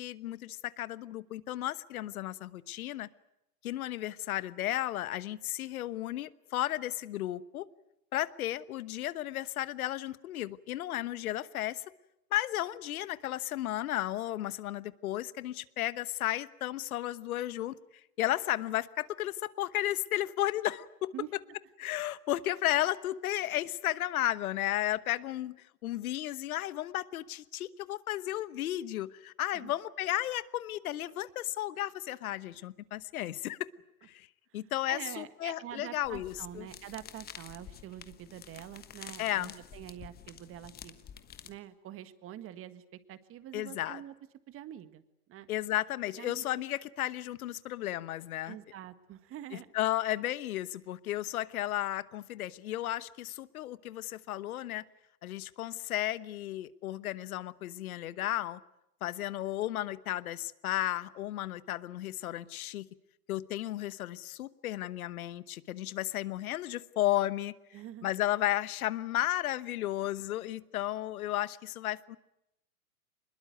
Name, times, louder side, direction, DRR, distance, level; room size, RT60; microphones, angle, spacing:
voice 1, 0.0-3.1 3.6-7.7 8.1-11.8 12.3-17.8 18.2-21.1 21.8-25.5 25.8-33.6 34.1-34.3 34.5-36.6 39.2-39.5 43.5-44.0 45.5-48.6 49.7-54.8 55.2-58.6 59.0-62.9 63.3-67.5 68.0-72.2, left 14 dB, 70° left, 16 dB, 1.2 m, -34 dB
voice 2, 34.9-41.0 41.4-44.1 44.5-45.0 45.3-45.5 46.2-46.4 48.4-49.7 67.7-68.1, right 12 dB, 30° right, 12 dB, 1.7 m, -45 dB
sound 1, 36.0-41.6, left 9 dB, 20° left, 1.3 m, -50 dB
24.0 x 21.0 x 9.4 m, 0.85 s
hypercardioid pair, 120°, 45 cm